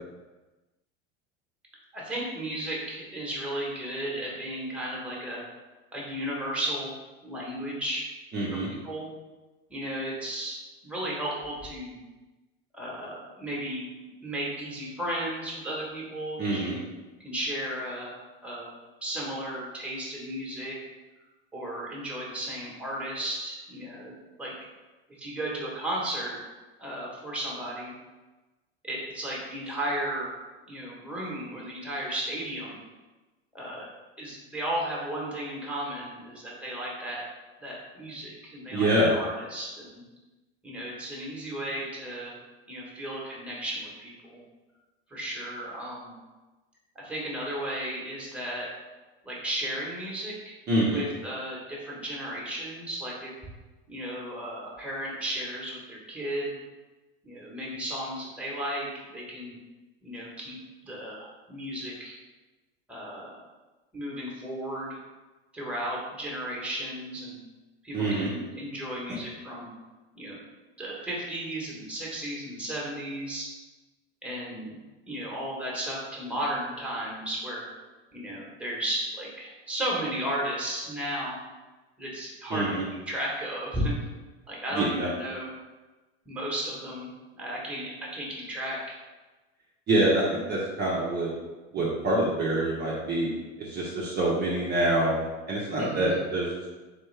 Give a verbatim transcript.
I think music is really good at being kind of like a a universal language for Mhm. people. You know, it's really helpful to uh, maybe make easy friends with other people because you Mhm. can share a, a similar taste in music or enjoy the same artist. You know, like if you go to a concert uh, for somebody, it, it's like the entire you know room or the entire stadium uh, is they all have one thing in common is that they like that that music and they like that Yeah. artist and you know it's an easy way to you know feel a connection with people for sure. um I think another way is that like sharing music with Mhm. uh different generations, like if you know uh, a parent shares with their kid you know maybe songs that they like, they can you know keep the music uh moving forward throughout generations, and people Mhm. can enjoy music from you know the fifties and the sixties and the seventies and you know all of that stuff to modern times where you know there's like so many artists now that it's hard to Mhm. keep track of. Like I don't Yeah. even know most of them. I can't I can't keep track. Yeah, I think that's kinda what what part of the barrier might be. It's just there's so many now, and it's not that Mhm. there's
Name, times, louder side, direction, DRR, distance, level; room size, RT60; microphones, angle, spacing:
voice 1, 1.9-5.4 5.9-7.0 7.2-8.1 8.5-9.1 9.7-10.6 10.8-12.0 12.7-13.9 14.2-16.8 17.2-18.7 19.0-20.8 21.5-24.5 25.1-26.4 26.8-27.9 28.8-30.4 30.7-32.8 33.5-33.9 34.2-37.2 37.6-40.0 40.6-42.4 42.7-44.4 45.1-46.1 46.9-48.7 49.2-50.6 50.9-53.3 53.9-56.6 57.2-59.6 60.0-60.5 60.8-62.2 62.9-63.4 63.9-65.0 65.5-67.4 67.8-69.7 70.1-70.4 70.8-73.5 74.2-74.8 75.1-77.7 78.1-81.4 82.0-82.8 83.1-84.0 84.5-85.5 86.2-87.1 87.4-89.0 95.8-96.2, right 1 dB, 5° right, -4 dB, 1.3 m, -34 dB
voice 2, 8.3-8.7 16.4-16.7 38.7-39.1 50.7-51.0 67.9-68.3 82.5-82.8 84.7-85.1 89.9-91.3 91.7-96.5, right 1 dB, 30° right, -5 dB, 0.8 m, -26 dB
3.6 x 3.4 x 3.3 m, 1.2 s
supercardioid pair, 110°, 32 cm